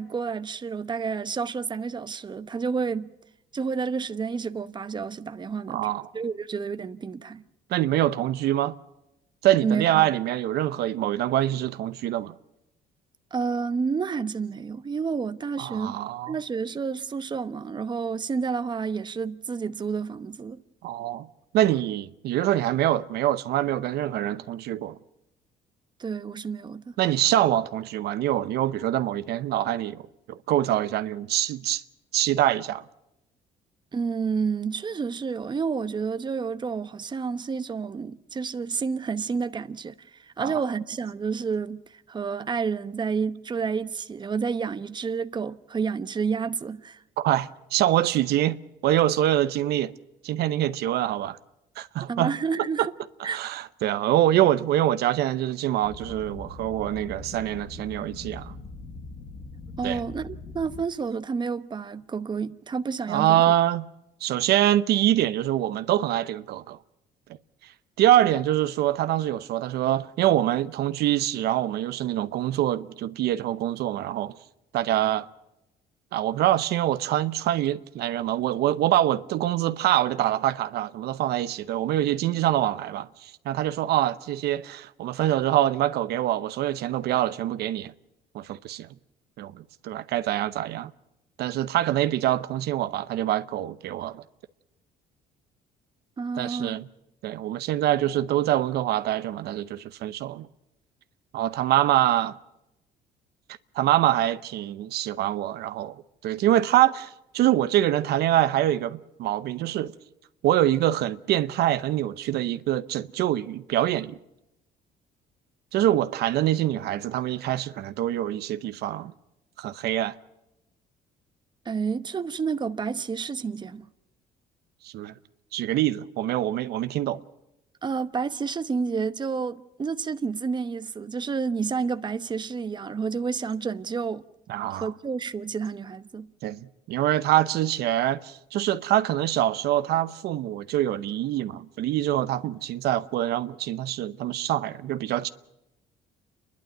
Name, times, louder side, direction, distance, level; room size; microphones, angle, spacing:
voice 1, 0.0-3.1 3.5-5.9 6.1-7.4 9.6-10.1 13.3-16.0 16.3-20.6 26.0-26.9 33.9-47.0 52.1-52.9 53.2-53.4 59.8-63.4 96.2-96.8 121.6-123.9 127.8-134.2 134.7-136.3, right 5 dB, 25° right, 0.9 m, -30 dB
voice 2, 5.7-6.1 7.7-8.7 9.4-12.3 15.6-16.3 20.8-21.3 21.5-25.0 27.0-30.0 30.3-31.8 32.1-32.8 40.4-40.6 47.2-48.6 48.8-49.9 50.2-51.4 51.8-52.3 52.8-52.9 53.2-58.5 59.8-60.0 63.1-63.9 64.2-66.8 67.6-67.7 68.0-74.4 74.7-75.3 76.1-87.9 88.3-88.9 89.4-90.9 91.4-94.2 96.4-96.8 97.2-100.5 101.3-102.4 103.7-106.0 106.2-109.9 110.4-114.2 115.7-119.1 119.6-120.2 124.8-125.1 125.5-127.2 134.5-134.9 136.4-145.3, right 13 dB, 75° right, 0.8 m, -25 dB
sound 1, 55.8-60.8, left 3 dB, 50° left, 4.1 m, -41 dB
29.0 x 11.5 x 9.2 m
cardioid pair, 110°, 17 cm